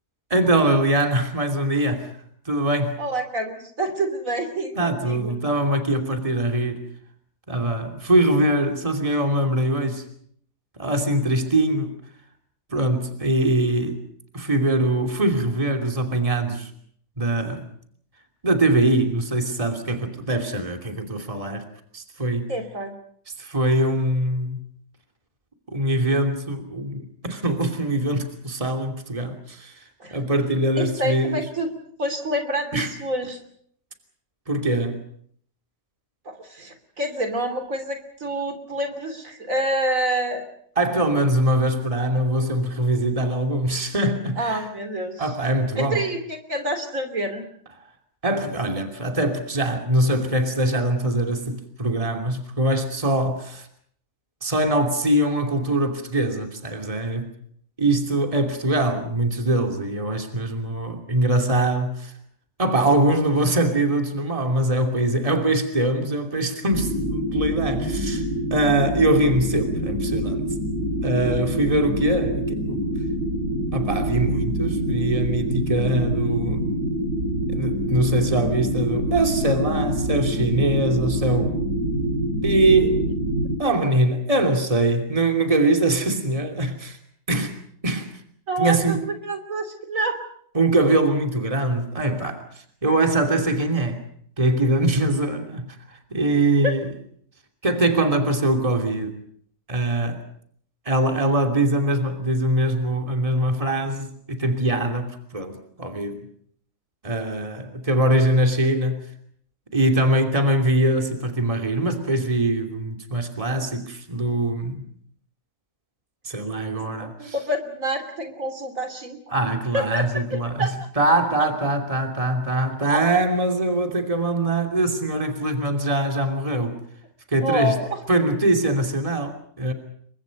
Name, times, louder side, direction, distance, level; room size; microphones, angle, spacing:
voice 1, 0.3-2.1 2.4-3.0 4.7-6.9 7.5-10.0 10.8-12.0 12.7-14.1 14.3-16.7 17.2-17.6 18.4-21.7 21.9-22.5 23.4-24.6 25.7-29.8 30.1-31.5 32.7-32.9 34.5-35.0 40.8-44.6 45.2-46.0 48.2-53.7 54.4-57.3 57.8-62.1 62.6-68.3 68.5-70.5 71.0-72.8 73.7-76.7 77.5-81.6 82.4-83.0 83.6-87.0 87.3-87.6 87.8-88.1 88.6-89.0 90.5-94.0 94.4-96.9 97.6-99.2 99.7-100.2 100.8-106.3 107.0-109.1 109.7-114.8 116.2-117.3 119.3-120.7 121.0-126.8 127.3-127.8 128.1-129.7, right 1 dB, 20° right, 2.9 m, -22 dB
voice 2, 3.0-5.3 22.5-23.0 30.0-30.2 30.8-31.7 32.0-33.5 36.3-40.4 44.4-45.3 45.8-47.5 88.5-90.2 116.8-119.2 119.7-120.1 120.6-120.8 121.4-121.5 122.9-123.0 127.4-128.0, right 1 dB, 55° right, 3.5 m, -27 dB
sound 1, 66.7-83.6, right 1 dB, 70° right, 3.7 m, -26 dB
29.5 x 23.5 x 5.3 m
omnidirectional pair, 1.7 m